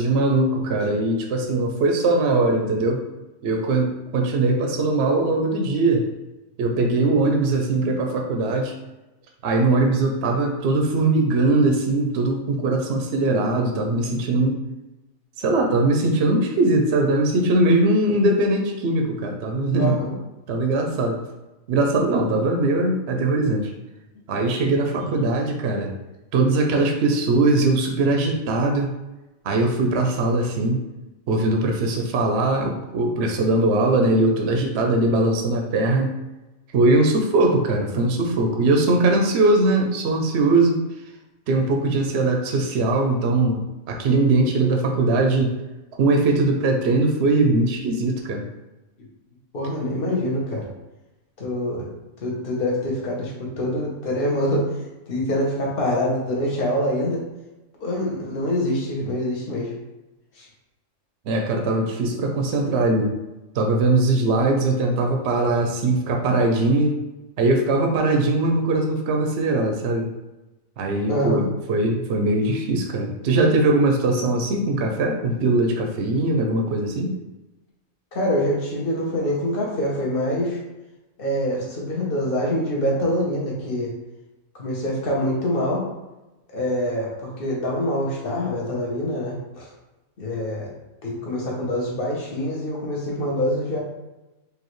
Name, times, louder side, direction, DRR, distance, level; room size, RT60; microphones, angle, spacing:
voice 1, 0.0-3.0 3.4-6.1 6.6-8.7 9.4-14.6 15.4-20.0 20.5-21.2 21.7-23.7 24.3-25.9 26.3-28.9 29.4-30.8 31.3-36.1 36.7-40.8 41.5-45.5 46.0-48.5 61.3-63.1 63.5-67.0 67.4-70.1 70.8-77.2, right 2 dB, 60° right, 3 dB, 0.8 m, -21 dB
voice 2, 19.8-20.1 49.5-50.7 51.4-51.9 52.2-54.7 55.1-57.2 57.8-59.7 60.4-60.5 71.1-71.5 78.1-80.6 81.2-83.9 84.5-85.9 86.5-89.7 90.2-90.7 91.0-93.8, left 1 dB, 45° left, -3 dB, 1.2 m, -25 dB
4.7 x 2.6 x 3.0 m, 1.0 s
omnidirectional pair, 1.4 m